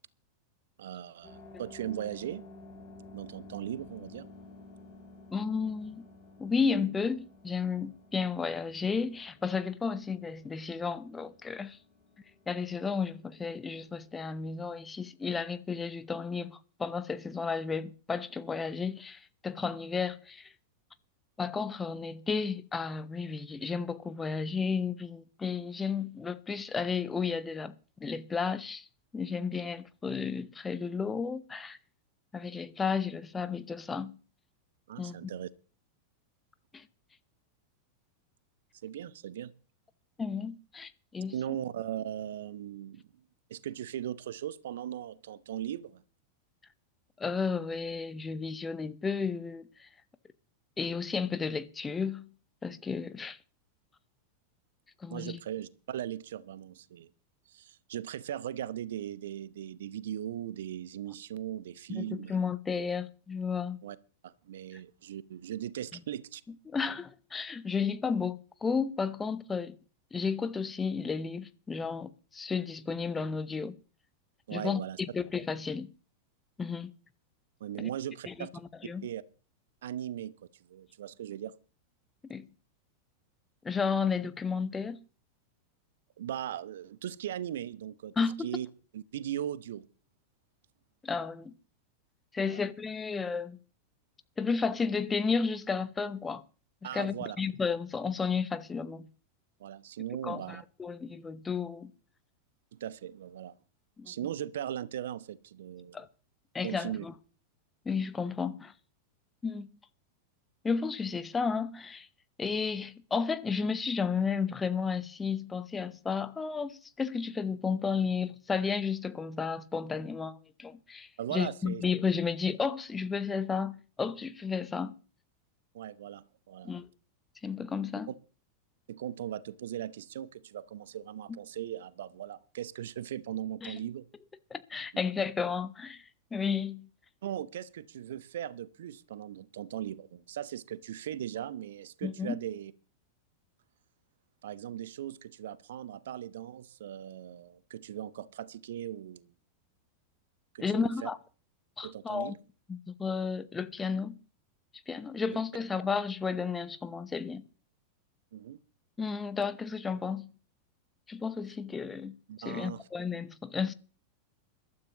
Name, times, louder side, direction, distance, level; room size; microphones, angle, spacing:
voice 1, 0.8-2.4 3.1-4.3 34.9-35.5 38.8-39.5 41.3-43.1 43.5-46.0 55.1-57.1 57.5-62.4 63.8-64.0 64.2-66.4 74.5-75.0 77.6-78.5 79.0-79.2 79.8-80.4 80.7-81.6 86.2-88.7 88.9-89.9 92.5-92.6 96.8-97.4 99.6-100.6 102.7-103.5 104.1-106.0 106.6-107.0 121.2-121.8 125.7-126.7 128.9-134.1 137.2-142.7 144.4-149.3 150.5-151.1 151.8-152.3 155.3-155.4 158.3-158.6 162.3-162.8, right 11 dB, 60° right, 0.7 m, -38 dB
sound 1, 1.2-16.2, left 2 dB, 35° left, 8.0 m, -54 dB
voice 2, 5.3-6.1 6.4-11.8 12.5-20.5 21.4-28.9 29.1-31.8 32.3-34.2 35.0-35.2 36.7-36.9 40.2-41.3 47.2-49.9 50.8-52.3 52.6-53.4 55.0-55.4 61.9-63.8 66.7-69.8 70.1-73.8 74.5-75.9 76.6-76.9 77.8-77.9 78.3-78.5 78.8-79.1 82.3-82.5 83.6-85.0 88.2-88.5 91.0-91.5 92.3-93.6 94.4-96.4 96.8-99.1 100.2-101.9 104.0-104.1 105.9-106.1 106.5-107.1 107.8-108.7 109.4-109.7 110.6-112.1 112.4-125.0 126.6-126.9 127.4-128.1 131.3-131.4 133.6-133.7 134.5-136.9 142.0-142.4 150.6-151.2 151.8-152.3 152.7-154.2 154.9-157.4 159.0-160.3 161.1-162.2 162.4-163.7, left 5 dB, 15° left, 0.8 m, -33 dB
21.5 x 12.5 x 3.0 m
figure-of-eight pair, 90°, 0 cm